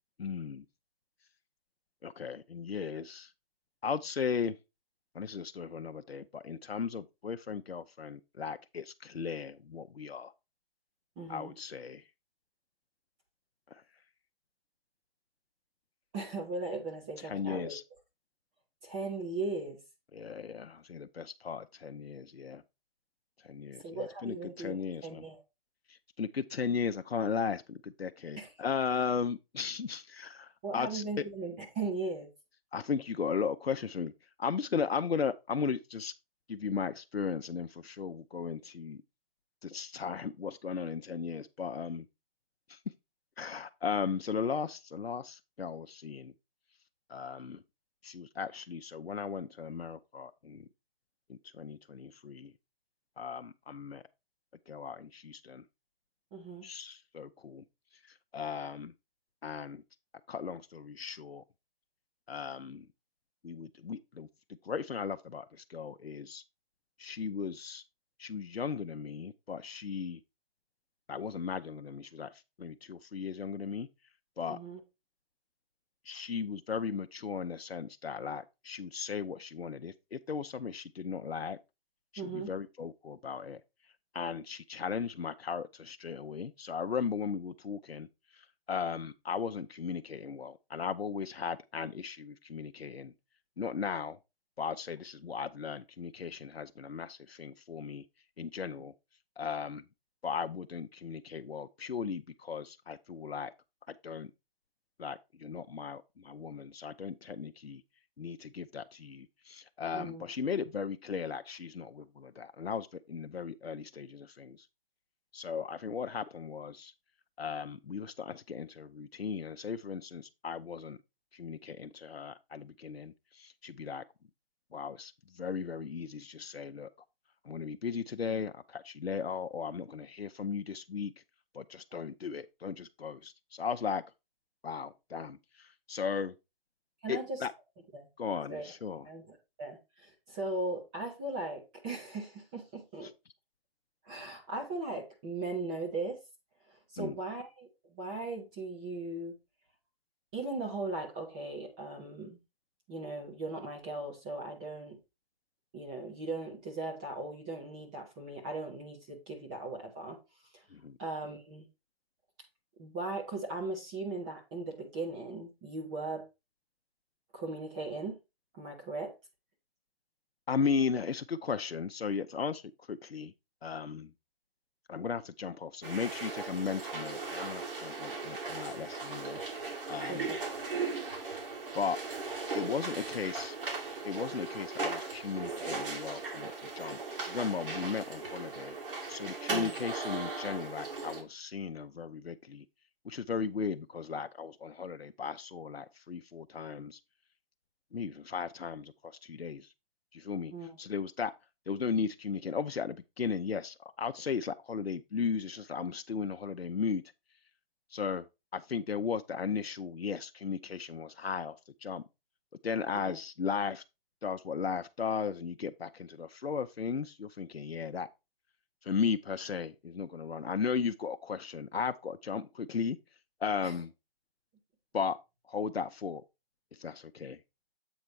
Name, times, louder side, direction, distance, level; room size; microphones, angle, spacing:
voice 1, 0.2-0.6 2.0-3.3 3.8-4.6 5.1-10.3 11.3-12.1 13.7-13.8 17.2-17.8 20.1-22.6 23.4-25.2 25.9-31.0 32.7-34.1 34.4-36.1 36.5-39.0 39.6-42.1 42.7-42.8 43.4-46.3 47.1-47.6 48.0-50.7 51.3-52.5 53.2-54.0 54.7-55.6 56.6-57.6 58.0-58.9 59.4-59.8 60.3-61.4 62.3-62.9 63.4-66.4 67.0-67.8 68.2-70.2 71.1-73.9 74.4-74.6 76.0-81.6 82.1-83.6 84.1-88.1 88.3-93.1 93.6-94.2 94.6-98.0 98.4-98.9 99.4-99.8 100.2-103.5 103.9-104.3 105.0-107.8 108.2-114.7 115.3-116.9 117.4-121.0 121.3-124.0 124.7-126.9 127.4-131.1 131.5-134.0 134.6-136.3 137.1-137.5 138.2-139.1 143.0-143.1 147.0-147.2 160.7-161.0 170.5-173.3 173.6-174.1 174.9-179.4 179.9-180.3 181.7-182.0 182.5-183.6 184.0-188.8 189.1-192.7 193.0-197.0 197.9-199.7 200.1-200.5 200.8-201.3 201.7-207.0 207.9-208.3 208.5-212.0 212.6-213.8 214.2-218.1 218.8-223.0 223.4-223.9 224.9-225.2 225.4-226.2 226.7-227.4, left 6 dB, 85° left, 0.6 m, -36 dB
voice 2, 11.2-11.5 16.1-17.7 18.8-19.8 23.8-25.4 28.4-28.5 30.6-32.3 56.3-56.7 74.5-74.8 82.2-82.5 109.9-110.2 131.9-132.0 137.0-137.4 137.9-138.1 138.5-138.6 139.0-143.1 144.1-146.2 146.7-149.4 150.3-152.4 152.9-155.0 155.7-160.2 160.5-160.6 161.0-161.7 162.8-166.2 167.3-168.2 168.5-169.1 180.1-180.4 189.5-189.7 200.5-200.8 213.0-213.1 223.6-223.7, right 2 dB, 10° right, 0.5 m, -38 dB
sound 1, 175.8-191.2, right 4 dB, 65° right, 2.7 m, -38 dB
8.0 x 4.1 x 4.5 m
figure-of-eight pair, 140°, 30 cm